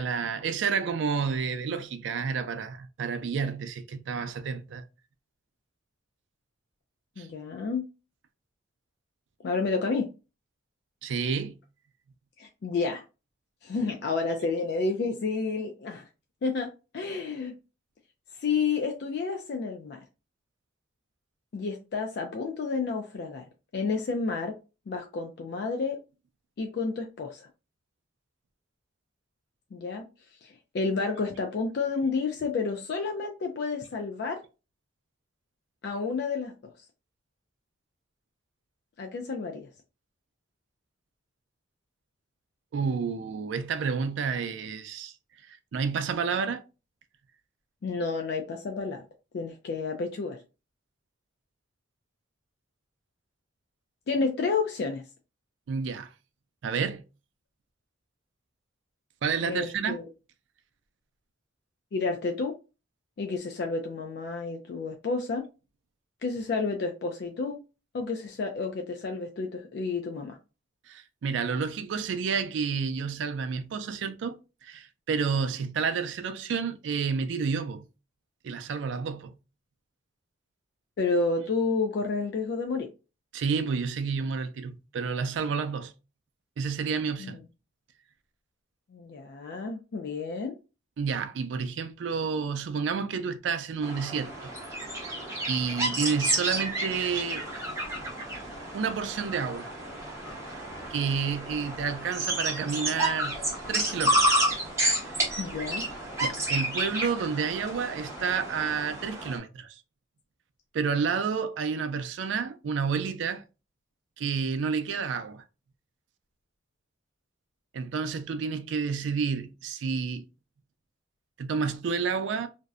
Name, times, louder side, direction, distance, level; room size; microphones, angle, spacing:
voice 1, 0.0-4.8 7.2-7.3 11.0-11.6 42.7-45.1 45.5-46.6 55.7-56.1 56.6-57.0 59.2-60.0 70.9-77.9 78.4-79.3 83.3-85.9 86.6-87.4 91.0-94.5 95.0-95.1 95.5-97.5 98.7-99.7 100.5-100.6 100.9-103.4 103.7-104.4 105.0-105.2 106.2-109.8 110.7-113.4 114.2-115.4 117.7-120.2 121.4-122.5, right 5 dB, 75° right, 0.3 m, -30 dB
voice 2, 7.2-7.8 9.4-10.1 12.4-13.0 13.6-16.0 16.4-17.5 18.4-20.0 21.5-23.4 23.7-24.5 24.9-26.0 26.6-27.5 29.7-30.0 30.4-34.4 35.8-36.7 39.0-39.7 47.8-49.0 49.3-50.4 54.1-55.0 59.4-60.0 61.9-62.5 63.2-65.5 66.2-67.6 67.9-70.4 81.0-82.9 87.2-87.4 88.9-90.6 105.4-105.8, left 4 dB, 60° left, 0.3 m, -30 dB
sound 1, 93.8-109.4, right 1 dB, 15° right, 0.8 m, -30 dB
2.6 x 2.0 x 2.3 m
head